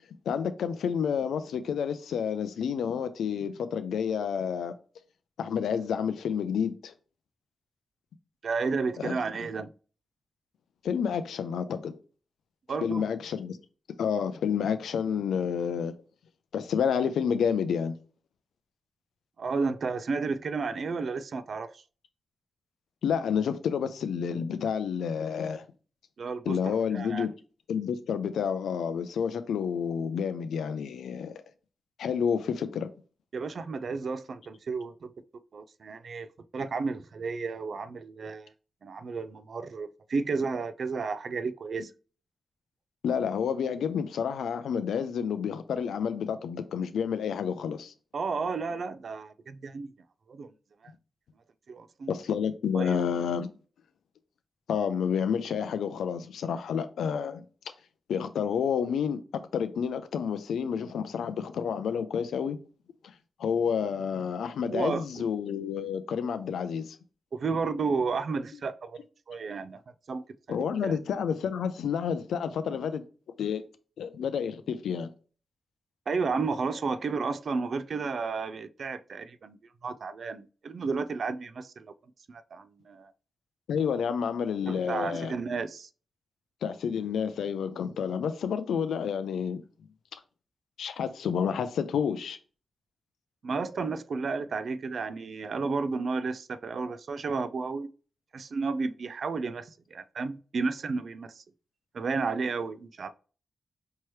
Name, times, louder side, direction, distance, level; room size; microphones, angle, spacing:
voice 1, 0.3-4.7 5.4-6.9 9.0-9.2 10.8-11.9 12.8-13.6 14.0-15.9 16.5-17.9 23.0-25.6 26.5-27.3 27.7-31.4 32.0-32.9 43.0-47.9 52.1-53.5 54.7-57.4 58.1-59.2 59.5-62.6 63.4-67.0 70.5-73.0 73.4-73.6 74.0-75.1 83.7-85.3 86.6-89.6 90.8-92.4, left 7 dB, 85° left, 0.4 m, -29 dB
voice 2, 8.4-9.7 12.7-13.0 19.4-21.8 26.2-27.3 33.3-35.1 35.5-36.3 36.5-38.5 38.8-41.9 48.1-49.9 50.3-50.5 51.7-52.1 52.7-53.0 64.7-65.2 67.3-69.8 70.1-70.2 70.8-71.0 76.1-79.6 79.8-81.9 82.3-83.1 84.7-85.9 93.4-97.9 98.3-101.4 101.9-103.1, right 4 dB, 65° right, 0.4 m, -32 dB
4.5 x 3.0 x 3.1 m
cardioid pair, 50°, 0 cm